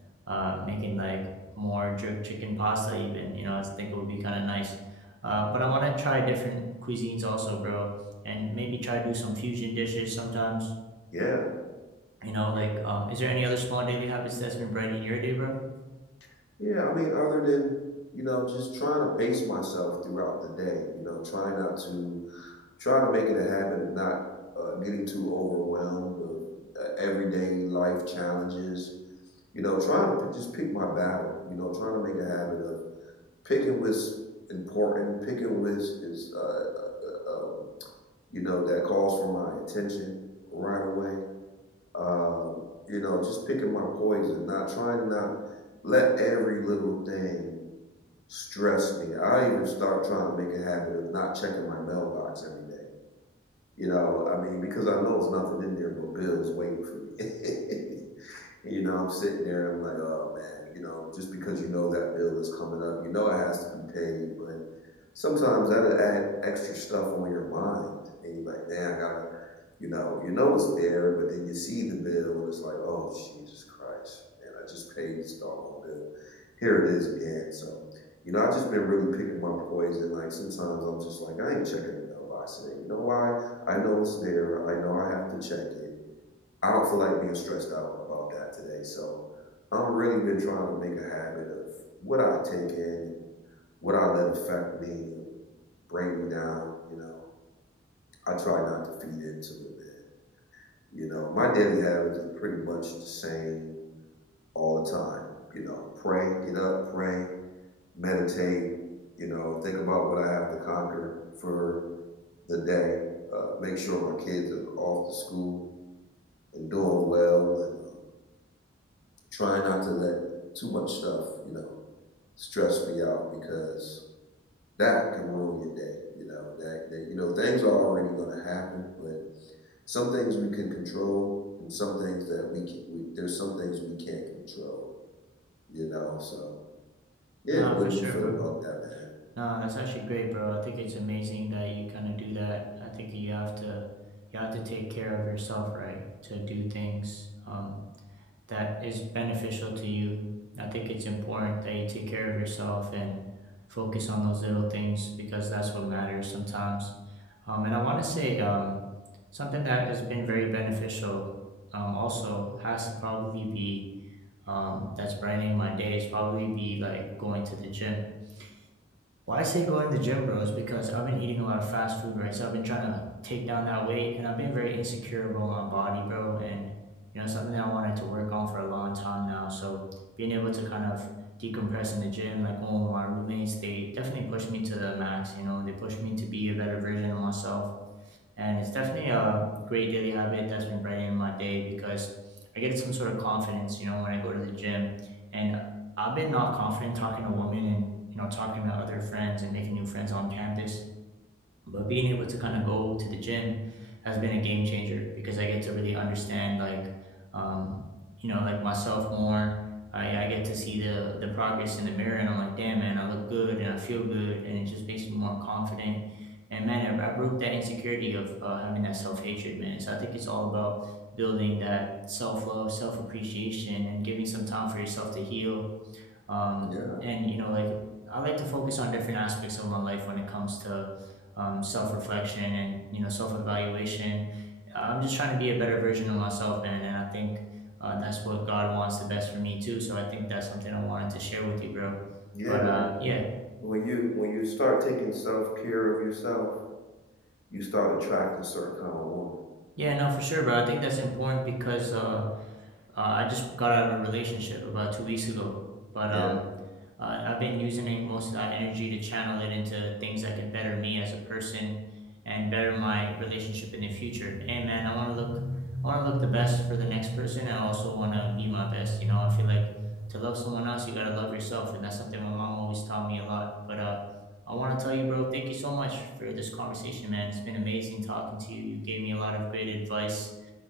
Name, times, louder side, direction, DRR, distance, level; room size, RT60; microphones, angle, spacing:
voice 1, 0.3-4.7 5.2-7.9 8.2-10.7 12.2-15.6 137.5-138.4 139.4-143.8 144.3-147.8 148.5-150.2 150.5-153.2 153.7-156.9 157.4-158.8 159.3-161.3 161.7-163.8 164.5-168.0 168.3-168.5 169.3-176.7 177.1-179.8 180.2-181.1 181.4-187.7 188.4-192.1 192.5-194.9 195.3-195.7 196.0-197.9 198.1-200.8 201.7-206.8 207.3-207.8 208.2-209.5 209.9-225.6 225.9-226.7 227.0-230.9 231.4-237.3 237.8-241.9 242.5-243.2 249.8-252.3 252.5-252.7 252.9-255.6 255.9-256.4 257.0-261.7 262.2-265.3 265.8-269.6 270.1-274.0 274.5-280.3, right 1 dB, 80° right, 1 dB, 1.1 m, -31 dB
voice 2, 11.1-11.5 16.6-17.7 18.1-24.2 24.5-26.4 26.7-28.9 29.5-32.8 33.4-34.1 34.5-37.6 38.3-40.1 40.5-41.2 41.9-42.6 42.9-45.3 45.8-47.7 48.3-52.8 53.8-64.6 65.1-68.0 68.2-69.4 69.8-77.8 78.2-85.9 86.6-89.2 89.7-91.6 92.0-93.1 93.8-95.2 95.9-97.2 98.2-100.0 100.9-103.8 104.5-105.2 105.5-107.3 107.9-108.7 109.2-111.1 111.4-111.8 112.5-113.0 113.3-115.6 116.5-118.0 119.3-120.2 120.5-121.7 122.4-124.0 124.8-129.2 129.9-134.8 135.7-136.5 137.4-139.1 226.6-227.0 242.3-242.9 243.6-246.6 247.5-249.3 256.1-256.3, equal, 65° left, 1 dB, 1.3 m, -29 dB
sound 1, 262.5-270.3, right 1 dB, 55° right, 0.6 m, -32 dB
5.2 x 4.3 x 5.1 m, 1.1 s
head